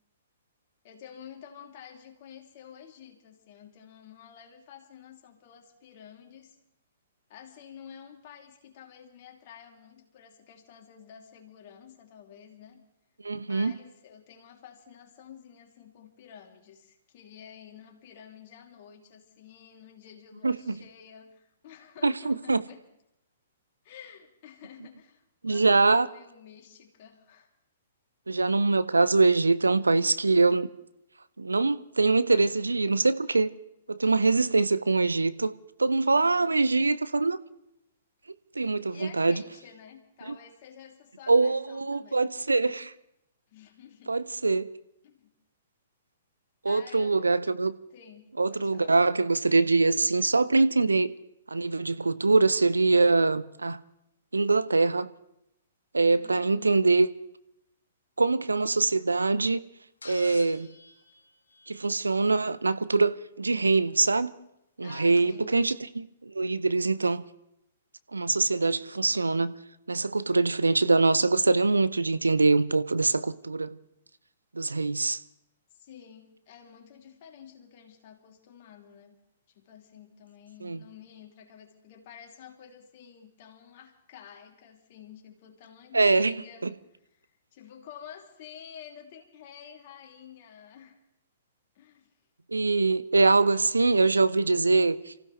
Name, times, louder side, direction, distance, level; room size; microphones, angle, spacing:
voice 1, 0.8-6.6 7.3-12.8 13.4-22.9 23.8-27.5 28.3-28.7 38.9-42.3 43.5-44.2 45.0-45.3 46.6-47.2 47.9-49.0 56.1-56.7 64.8-65.5 75.7-79.2 79.5-86.7 87.1-91.0 91.7-92.1, left 8 dB, 45° left, 2.6 m, -50 dB
voice 2, 13.2-13.7 20.4-20.8 22.0-22.6 25.4-26.1 28.3-30.7 31.4-33.5 33.9-35.5 35.8-37.4 38.6-39.4 41.3-42.9 44.1-44.7 46.6-47.8 48.4-51.1 51.5-53.8 54.3-55.1 55.9-57.1 58.2-59.6 60.0-60.7 61.7-64.3 64.8-67.2 68.1-69.5 69.9-73.8 74.5-75.2 80.6-80.8 85.9-86.4 86.6-86.7 92.5-95.3, right 3 dB, 80° right, 0.5 m, -23 dB
sound 1, 60.0-62.3 63.9-64.0 65.2-65.3, left 3 dB, 75° left, 2.2 m, -48 dB
28.5 x 15.5 x 3.1 m
figure-of-eight pair, 115°, 0 cm